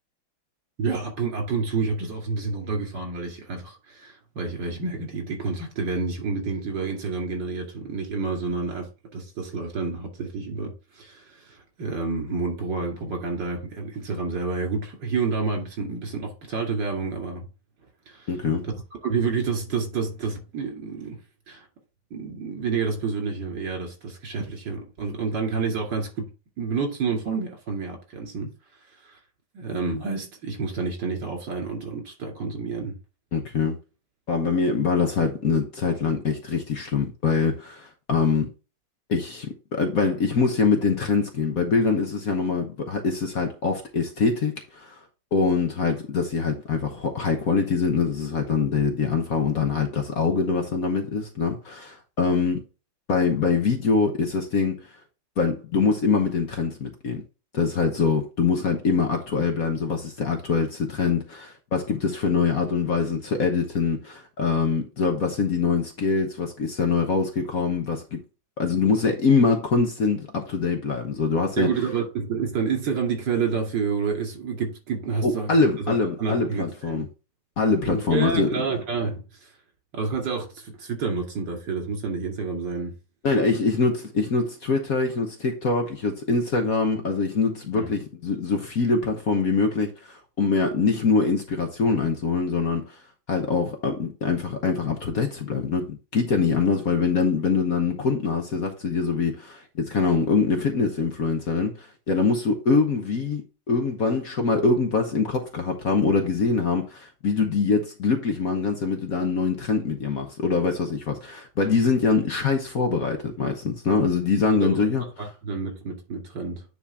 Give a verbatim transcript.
Ja, ab und ab und zu. Ich habe das auch so 'n bisschen runtergefahren, weil ich einfach weil ich weil ich merke, die die Kontakte werden nicht unbedingt über Instagram generiert, nicht immer, sondern einf das das läuft dann hauptsächlich über, ähm, Mundpro Propaganda. Ja, Instagram selber, ja gut, hier und da mal 'n bisschen 'n bisschen auch bezahlte Werbung, aber Okay. das ist wirklich das das das das hm, weniger das Persönliche, eher das das Geschäftliche. Und und dann kann ich's auch ganz gut benutzen und von mir von mir abgrenzen. Ähm, heißt, ich muss da nicht ständig drauf sein und und da konsumieren. Okay. Aber bei mir war das halt 'ne Zeit lang echt richtig schlimm, weil, ähm, ich äh, weil ich muss ja mit den Trends gehen. Bei Bildern ist es ja noch mal ha ist es halt oft Ästhetik und halt, dass sie halt einfach ho High Quality sind, ne? Das ist halt dann de die Anforderung und dann halt das Auge, was dann damit ist, ne? Ähm, bei bei Video ist das Ding weil du musst immer mit den Trends mitgehen. Das ist halt so, du musst halt immer aktuell bleiben. So, was ist der aktuellste Trend? Was gibt es für neue Art und Weisen zu editen? Ähm, so, was sind die neuen Skills? Was ist da neu rausgekommen? Was gibt also, du musst ja immer constant up to date bleiben. So, du hast Ja ja gut, aber ist ist dann Instagram die Quelle dafür oder ist gibt gibt hast Oh, du alle alle alle Plattformen. Alle Plattformen, Ja, also klar, klar. Aber du kannst ja auch Tw Twitter nutzen dafür. Das muss ja nicht Instagram sein. Nein, ich ich nutze ich nutze Twitter, ich nutze TikTok, ich nutze Instagram. Also, ich nutze wirklich so so viele Plattformen wie möglich, um mir nicht nur Inspirationen einzuholen, sondern halt auch, ähm, einfach einfach up to date zu bleiben, ne? Geht ja nicht anders, weil wenn dann wenn du dann 'n Kunden hast, der sagt zu dir so wie jetzt, keine Ahnung, irgend 'ne Fitness-Influencerin, ja, dann musst du irgendwie irgendwann schon mal irgendwas im Kopf gehabt haben oder gesehen haben, wie du die jetzt glücklich machen kannst, damit du da 'n neuen Trend mit ihr machst oder weiß was ich was. Weil die sind ja 'n Scheiß vorbereitet meistens, ne? Also, die sagen dann so: „Ja“ denn mit mit mit Trend?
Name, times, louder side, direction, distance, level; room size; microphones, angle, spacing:
voice 1, 0.8-17.5 18.1-18.3 18.6-18.7 19.0-21.2 21.5-21.7 22.1-26.3 26.6-28.5 28.9-29.2 29.5-33.0 71.6-75.9 76.2-77.0 77.8-79.5 79.9-82.9 87.7-87.9 114.5-114.9 115.2-116.6, right 4 dB, 55° right, 2.9 m, -29 dB
voice 2, 18.3-18.6 33.3-33.8 34.3-38.5 39.1-45.0 45.3-52.6 53.1-54.8 55.4-57.2 57.5-68.2 68.6-71.7 75.2-77.1 77.6-78.5 83.2-93.0 93.3-115.0, left 4 dB, 50° left, 1.2 m, -24 dB
9.9 x 4.2 x 3.5 m
omnidirectional pair, 2.3 m